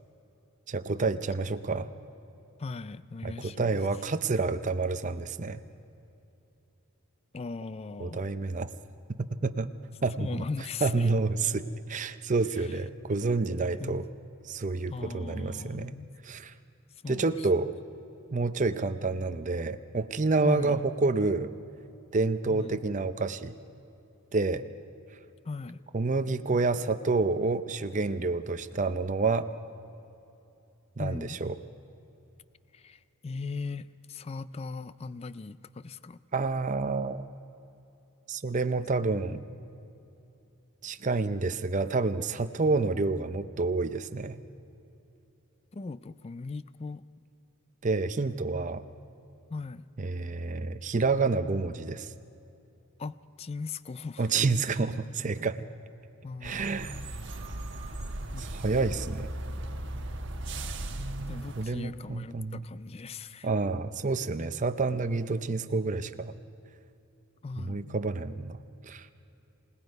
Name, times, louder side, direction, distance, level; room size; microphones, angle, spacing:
voice 1, 0.7-1.9 3.2-5.6 8.0-8.8 9.1-9.7 10.0-10.3 10.8-14.0 14.5-15.9 16.2-16.5 17.1-17.7 18.3-21.5 22.1-23.6 24.3-24.7 25.9-29.5 31.0-31.6 36.3-37.2 38.3-39.5 40.8-44.4 47.8-48.8 50.0-52.1 54.2-55.6 56.4-57.0 58.4-59.3 61.6-62.6 63.4-66.4 67.6-69.1, right 3 dB, 35° right, 0.6 m, -29 dB
voice 2, 2.6-3.8 7.3-8.3 10.2-11.1 12.5-12.8 13.8-14.0 14.9-16.1 17.0-17.5 20.4-20.8 22.5-22.8 25.4-25.8 31.0-31.4 32.7-36.2 45.7-47.0 49.5-49.9 53.0-54.3 56.2-57.0 58.3-58.4 61.3-63.5 67.4-68.0, left 4 dB, 25° left, 0.4 m, -39 dB
sound 1, 56.4-61.7, right 1 dB, 55° right, 1.2 m, -37 dB
28.5 x 17.5 x 5.3 m
head